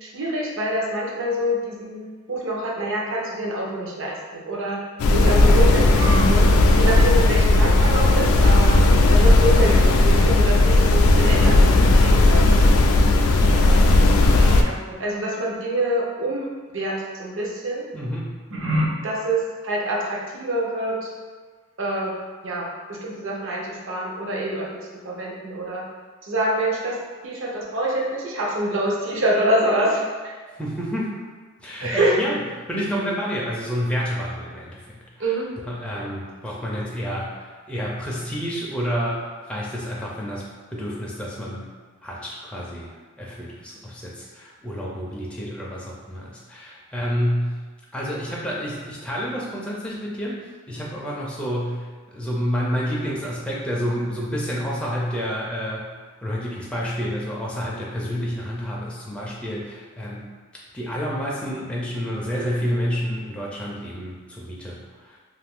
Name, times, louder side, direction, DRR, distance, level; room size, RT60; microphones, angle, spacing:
voice 1, 0.0-4.8 5.2-6.5 6.8-8.8 9.1-12.6 13.6-14.0 14.3-17.8 18.5-21.1 21.8-22.2 22.4-24.7 25.0-25.8 26.2-27.0 27.2-30.3 31.8-32.2 35.2-35.5 35.9-36.1, right 1 dB, 65° right, -2 dB, 0.6 m, -26 dB
sound 1, 5.0-14.6, left 2 dB, 90° left, 0.3 m, -15 dB
sound 2, 5.1-7.0, right 1 dB, 80° right, 1.2 m, -31 dB
voice 2, 17.9-18.4 30.5-31.1 31.6-32.4 32.7-35.4 35.6-40.4 40.7-41.7 42.0-42.9 43.2-47.6 47.9-55.9 56.2-60.2 60.7-65.2, equal, 5° left, -5 dB, 0.4 m, -29 dB
2.5 x 2.5 x 3.5 m, 1.5 s
head